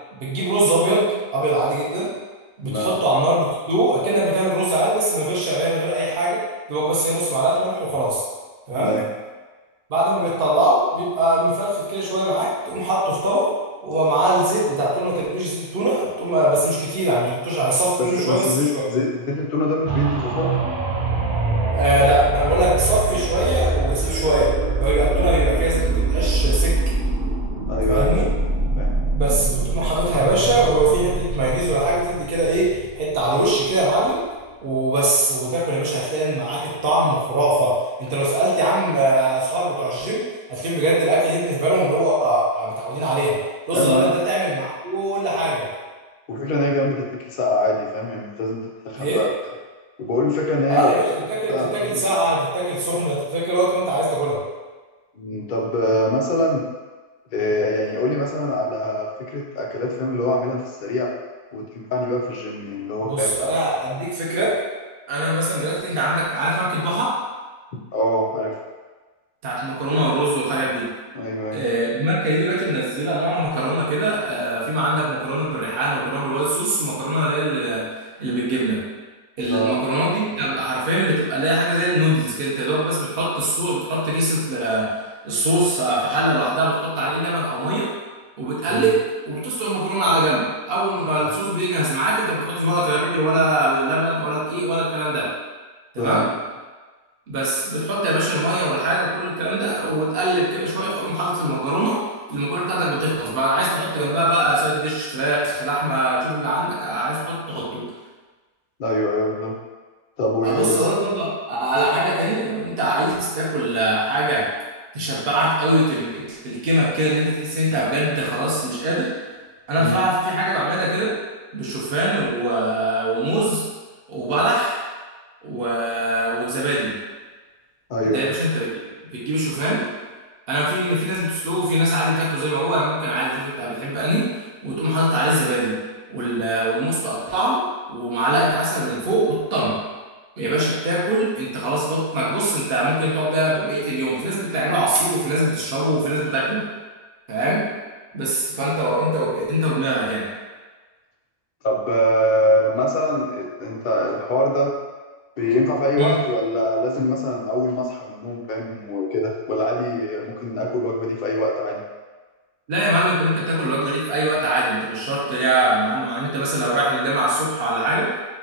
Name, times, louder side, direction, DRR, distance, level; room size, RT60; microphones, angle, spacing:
voice 1, 0.1-2.1 2.6-6.4 6.7-8.2 8.7-9.0 9.9-13.5 13.8-18.6 21.7-24.5 24.8-26.8 27.9-28.2 29.1-34.2 34.6-40.2 40.5-43.4 43.7-45.6 49.0-49.2 50.7-54.4 63.0-64.5 65.1-67.1 69.4-70.9 71.5-77.9 78.2-78.8 79.4-84.9 85.2-87.9 88.4-95.3 95.9-96.3 97.3-102.0 102.3-107.8 110.4-114.5 114.9-119.1 119.7-121.1 121.5-123.6 124.1-124.8 125.4-126.9 128.1-128.8 129.1-129.8 130.5-134.3 134.6-135.8 136.1-137.6 137.9-139.8 140.4-146.6 147.3-147.6 148.1-150.3 156.0-156.2 162.7-168.1, right 1 dB, 45° right, -6 dB, 1.0 m, -22 dB
voice 2, 2.6-3.0 8.8-9.1 18.0-20.5 25.1-25.3 27.7-28.3 28.8-28.9 43.7-44.1 46.3-49.3 50.0-50.9 51.5-52.0 55.2-56.6 57.3-61.1 61.5-63.3 67.9-68.5 71.1-71.6 79.4-79.8 88.7-88.9 91.2-91.3 96.0-96.2 108.8-109.5 110.2-110.9 119.8-120.0 127.9-128.3 151.6-154.7 155.4-161.8, left 1 dB, 80° left, 0 dB, 0.4 m, -23 dB
sound 1, 19.9-33.5 34.0-34.1, right 3 dB, 65° right, 0.5 m, -23 dB
5.2 x 2.5 x 2.8 m, 1.3 s
omnidirectional pair, 1.6 m